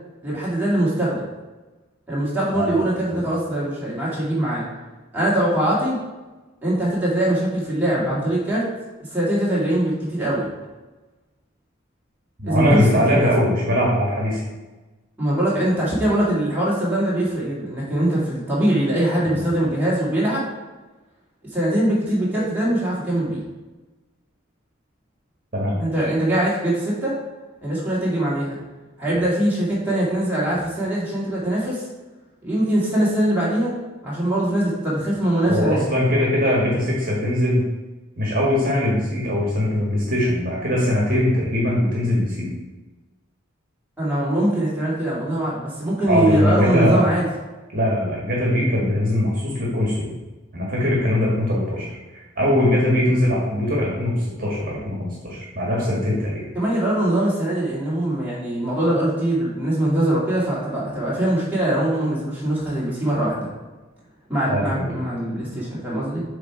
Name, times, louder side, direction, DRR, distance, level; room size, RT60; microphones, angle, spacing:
voice 1, 0.2-1.2 2.1-4.6 5.1-6.0 6.6-8.7 9.1-10.5 12.4-13.3 15.2-20.5 21.5-23.4 25.8-27.2 27.6-28.6 29.0-31.8 32.4-33.7 34.0-35.8 44.0-47.3 56.5-63.5 64.3-66.2, right 1 dB, 10° right, -8 dB, 2.1 m, -22 dB
voice 2, 12.4-14.4 19.2-19.4 25.5-25.9 35.5-37.6 38.2-42.5 46.1-47.1 47.7-50.1 50.5-51.9 52.1-56.5 64.5-64.8, left 1 dB, 40° right, -4 dB, 1.5 m, -21 dB
7.9 x 3.5 x 4.7 m, 1.2 s
head